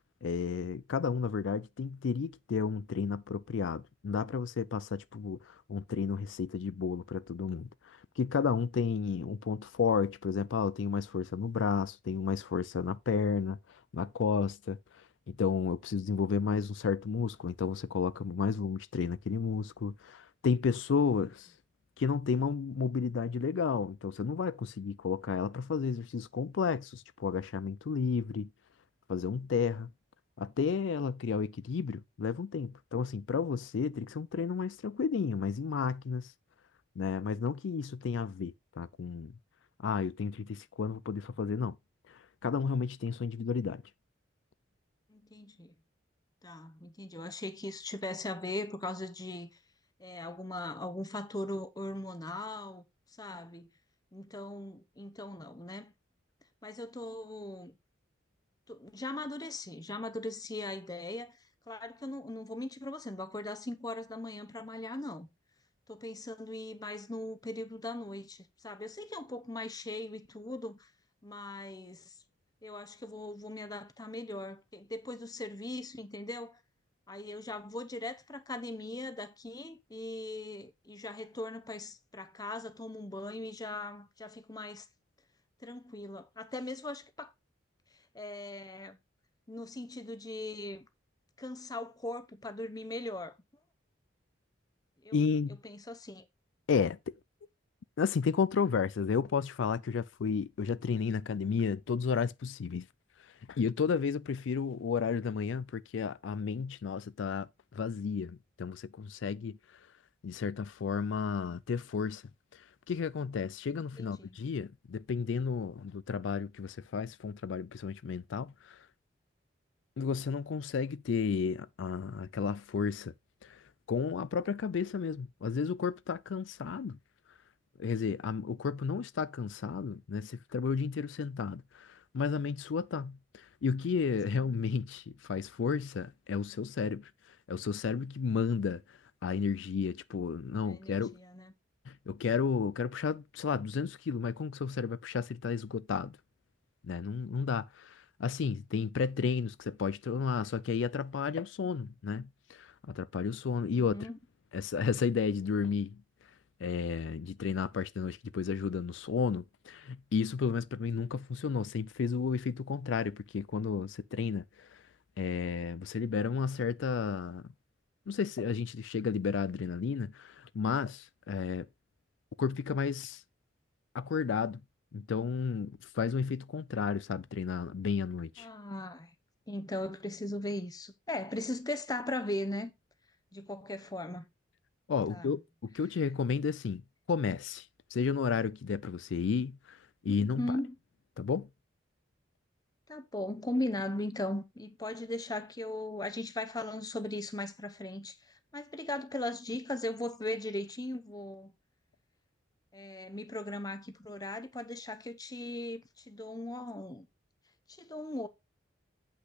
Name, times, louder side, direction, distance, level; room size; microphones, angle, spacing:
voice 1, 0.2-21.5 22.0-28.5 29.1-29.9 30.4-36.3 37.0-39.3 39.8-41.8 42.1-43.8 95.1-95.6 96.7-97.1 98.0-102.9 103.5-109.6 110.2-112.2 112.5-118.8 120.0-123.1 123.4-123.6 123.9-127.0 127.8-137.1 137.5-138.8 139.2-141.2 141.9-146.2 146.8-154.0 154.5-156.0 156.6-164.8 165.2-167.4 168.1-171.7 172.4-173.2 173.9-174.6 174.9-178.5 184.9-186.8 187.1-187.7 187.9-189.8 190.0-190.4 191.2-191.5, left 6 dB, 80° left, 0.4 m, -32 dB
voice 2, 45.1-45.7 46.4-49.5 50.0-52.8 53.2-53.7 54.1-55.9 56.6-57.7 58.7-61.4 61.7-65.3 65.9-70.9 71.2-72.2 72.6-76.6 77.1-84.9 85.6-87.3 88.1-89.0 89.5-90.9 91.4-93.3 95.0-95.2 95.6-96.3 114.0-114.4 134.3-134.4 140.6-141.5 153.7-154.2 178.4-179.1 179.5-182.7 183.3-184.2 185.1-185.3 190.1-190.8 192.9-201.5 202.7-207.1 207.7-208.3, left 1 dB, 20° left, 0.8 m, -39 dB
8.2 x 5.6 x 3.9 m
head